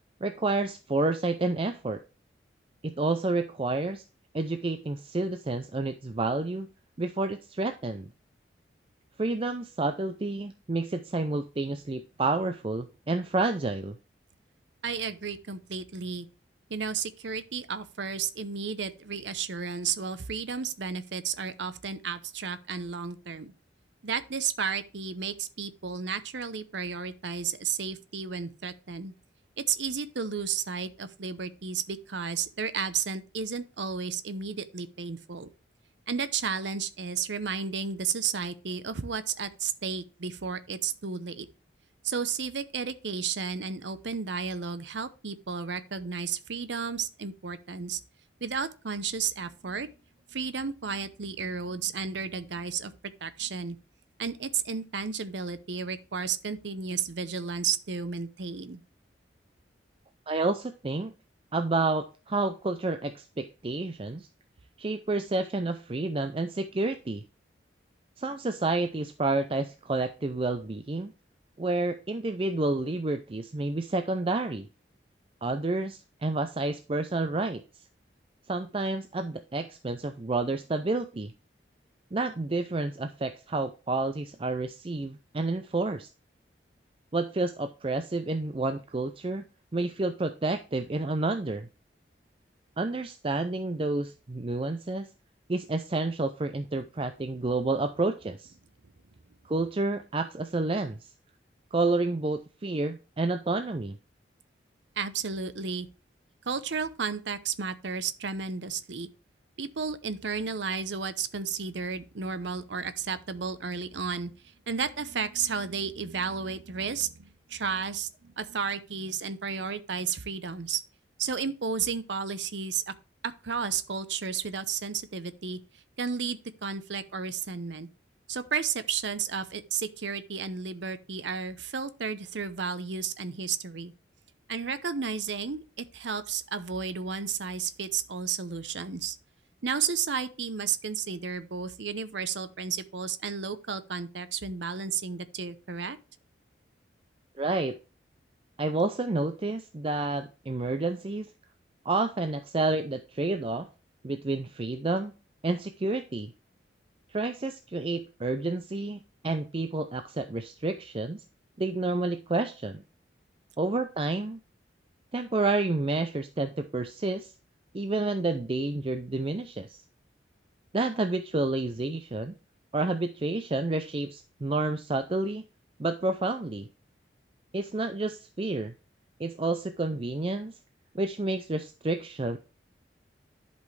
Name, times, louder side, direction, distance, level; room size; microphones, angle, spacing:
voice 1, 0.2-2.0 2.8-4.0 4.3-6.7 7.0-8.1 9.2-14.0 60.3-61.1 61.5-64.3 64.8-67.2 68.2-71.1 71.6-74.7 75.4-77.6 78.5-81.3 82.1-86.1 87.1-89.4 89.7-91.7 92.8-95.1 95.5-98.5 99.4-101.1 101.7-103.9 147.4-147.7 148.6-151.3 151.9-153.7 154.0-155.1 155.4-156.3 157.1-161.2 161.6-162.8 163.6-164.4 165.1-167.3 167.7-169.8 170.7-172.4 172.7-175.4 175.8-176.7 177.5-178.7 179.2-180.5 180.9-182.4, right 2 dB, 30° right, 0.5 m, -29 dB
voice 2, 14.8-16.3 16.7-23.5 24.0-29.1 29.6-35.5 36.1-41.5 42.0-48.0 48.4-49.9 50.3-52.9 53.2-53.8 54.2-58.8 105.0-105.9 106.5-109.1 109.6-120.8 121.2-122.9 123.2-125.6 126.0-127.9 128.3-133.9 134.5-139.2 139.6-146.0, right 6 dB, 80° right, 0.8 m, -33 dB
11.5 x 5.3 x 3.3 m
head